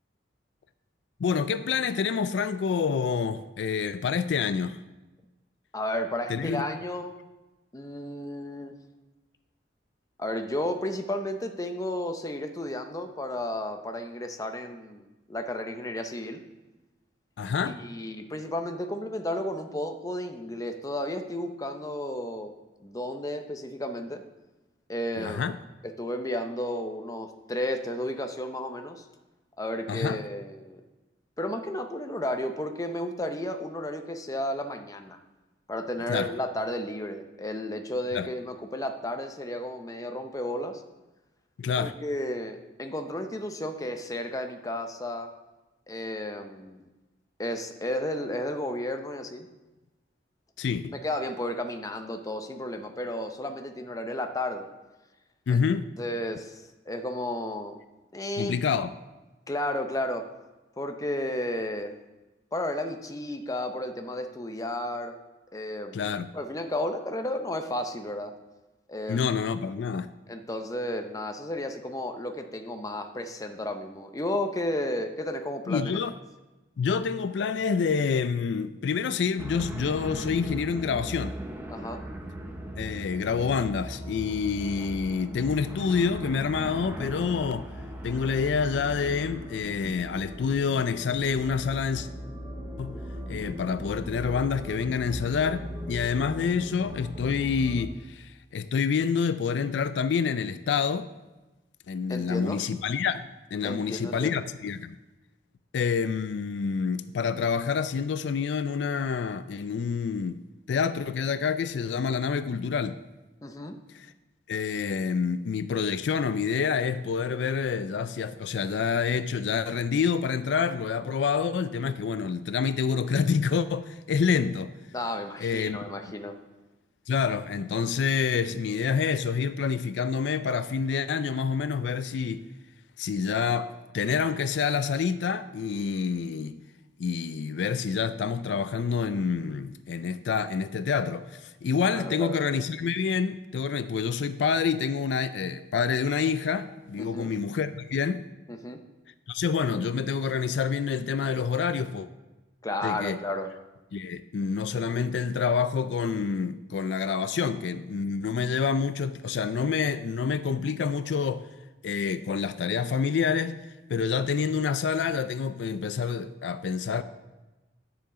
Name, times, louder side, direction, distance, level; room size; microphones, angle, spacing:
voice 1, 1.2-4.8 6.3-6.6 17.4-17.8 25.2-25.6 29.9-30.2 36.1-36.3 38.1-38.3 41.6-41.9 50.6-51.0 55.5-55.8 58.4-58.9 65.9-66.3 69.1-70.1 75.7-76.1 76.8-81.3 82.8-87.7 88.0-92.1 92.8-93.0 93.3-101.1 101.9-104.9 105.7-110.4 110.7-113.0 113.9-114.1 114.5-124.7 125.4-125.8 127.1-132.4 133.0-136.6 137.0-148.2 149.3-152.1 152.8-153.2 153.9-161.5 161.8-163.6 163.9-167.0, left 6 dB, 75° left, 0.4 m, -27 dB
voice 2, 5.7-7.2 7.7-8.8 10.2-16.4 17.6-22.5 22.8-24.2 24.9-25.4 26.0-29.0 29.6-30.8 31.4-35.2 35.7-40.8 41.8-45.3 45.9-46.8 47.4-49.5 51.0-54.7 55.5-55.6 56.0-57.8 58.1-58.6 59.5-60.2 60.8-61.9 62.5-65.1 65.5-68.3 68.9-69.3 70.3-75.9 81.7-82.0 102.1-102.6 103.6-104.4 113.4-113.8 124.9-126.4 141.9-142.4 147.0-147.3 148.5-148.8 152.6-153.5, left 1 dB, 20° left, 0.6 m, -33 dB
sound 1, 79.4-97.9, equal, 10° right, 0.8 m, -38 dB
10.0 x 6.9 x 3.7 m
head